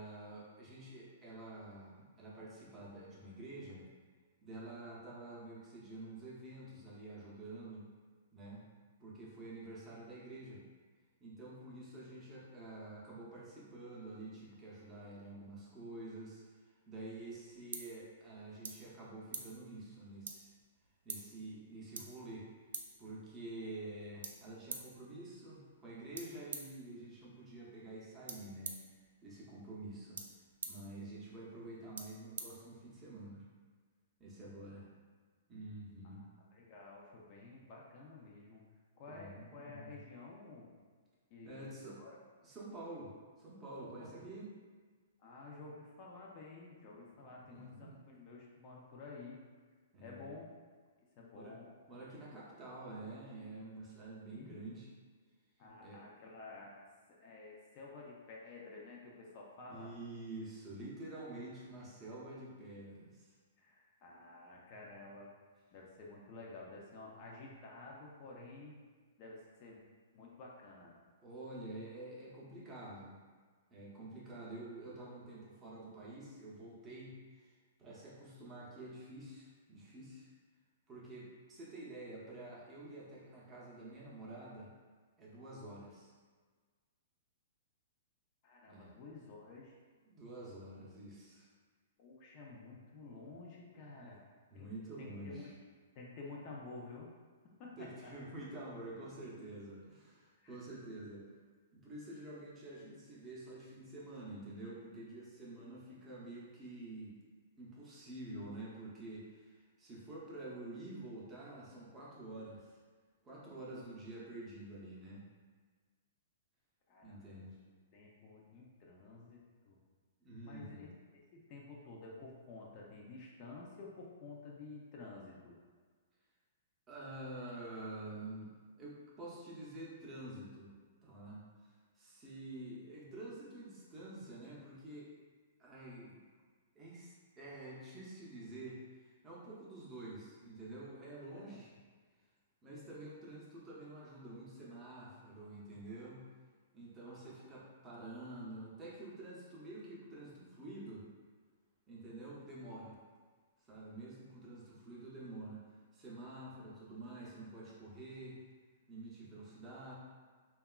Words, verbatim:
A gente, ela, ela participa de uma igreja, dela estava meio que sediando uns eventos ali, ajudando, né? Porque foi aniversário da igreja. Então, com isso, a gente uh, acabou participando ali, tive que ajudar ela em algumas coisas. Daí, esse, uh, a gente acabou ficando nisso, nesse, nesse, nesse rolê, porque ela tinha compromisso com a igreja e a gente não podia pegar e sair, né, desse compromisso. Mas a gente vai aproveitar mais no próximo fim de semana, esse agora. Uhum. Ah, legal, foi bem bacana mesmo. Qual é, qual é a região? É de São, São Paulo. São Paulo, conhece aqui? Ah, já ouvi falar bem, já ouvi falar. Tem muitos amigos meus que moram por aí. É, é bom, isso é bom. Mora, mora aqui na capital, é, é uma cidade bem grande. Ah, é. Aquela é, selva de pedras, né, que o pessoal fala. Isso, literalmente uma selva de pedras. Ah, caramba, deve ser muito legal. Deve ser um agitado, porém deve ser muito bacana. Olha, é, é complicado, é complicado. Eu estava um tempo fora do país, eu voltei, para se acostumar aqui é difícil, difícil, porque, pra você ter ideia, para eu ir até na casa da minha namorada, é duas horas. Caramba, é. duas horas? Duas horas, isso. Poxa, é muito longe, cara. Muito tem, longe. Tem que, ter, tem que ter muito amor, viu? Tem que ter muito amor, com certeza. Com certeza. Por isso, geralmente, a gente se vê só de fim de semana, entendeu? Porque dia de semana fica meio que impossível, né? Porque se for para eu ir e voltar, são quatro horas. Quatro horas do dia perdido ali, né? Cara, entende? Tempo em trânsito. Hum. Mas esse, esse tempo todo é por conta de distância ou por conta de trânsito? Ah... Eu posso te dizer trânsito, tá? Se é trânsito e distância, né? Porque ai, é, é difícil dizer, é um pouco dos dois, entendeu? É longe, mas também o trânsito também não ajuda muito, semáforo, entendeu? Então você fica parando, até que o trânsito, meio que o trânsito fluido, entendeu? Demora, sabe? Mesmo com o trânsito fluido demora. Semáforo e tudo mais, você não pode correr, limite de velocidade,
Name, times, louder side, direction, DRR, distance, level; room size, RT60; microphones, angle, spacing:
voice 1, 0.0-3.8 4.4-7.9 8.3-8.6 9.0-10.6 11.2-20.5 21.0-22.5 23.0-30.2 30.7-33.4 34.2-34.9 35.5-36.3 39.1-40.0 41.4-42.0 42.4-44.5 47.1-48.0 49.9-50.4 51.3-51.6 51.9-54.9 55.8-56.0 59.7-63.3 71.2-73.2 73.7-80.3 80.9-84.7 85.2-86.1 88.7-88.9 90.1-91.5 94.0-94.1 94.5-95.5 97.8-101.3 101.7-107.2 107.6-112.8 113.2-115.2 117.0-117.6 120.2-120.9 126.9-128.5 128.8-130.7 131.0-135.1 135.6-136.2 136.7-141.7 142.6-146.3 146.7-151.1 151.9-153.0 153.6-155.7 155.9-158.4 158.9-159.9, right 2 dB, 20° right, -6 dB, 0.6 m, -48 dB
sound 1, 17.0-33.2, right 4 dB, 85° right, 0.3 m, -51 dB
voice 2, 36.1-38.6 39.0-40.7 41.3-42.1 43.8-44.4 45.2-49.4 50.0-50.5 51.2-51.7 54.3-54.7 55.6-56.8 57.2-59.9 63.6-65.3 65.7-68.8 69.2-69.8 70.1-70.9 88.4-89.7 92.0-94.2 94.5-94.7 95.0-95.5 95.9-97.1 97.6-98.1 100.4-100.6 116.9-117.5 117.9-119.8 120.4-120.9 121.3-125.6 141.3-141.6 147.1-147.4, left 3 dB, 40° left, -3 dB, 0.4 m, -52 dB
2.8 x 2.3 x 2.3 m, 1.5 s
hypercardioid pair, 145°, 0 cm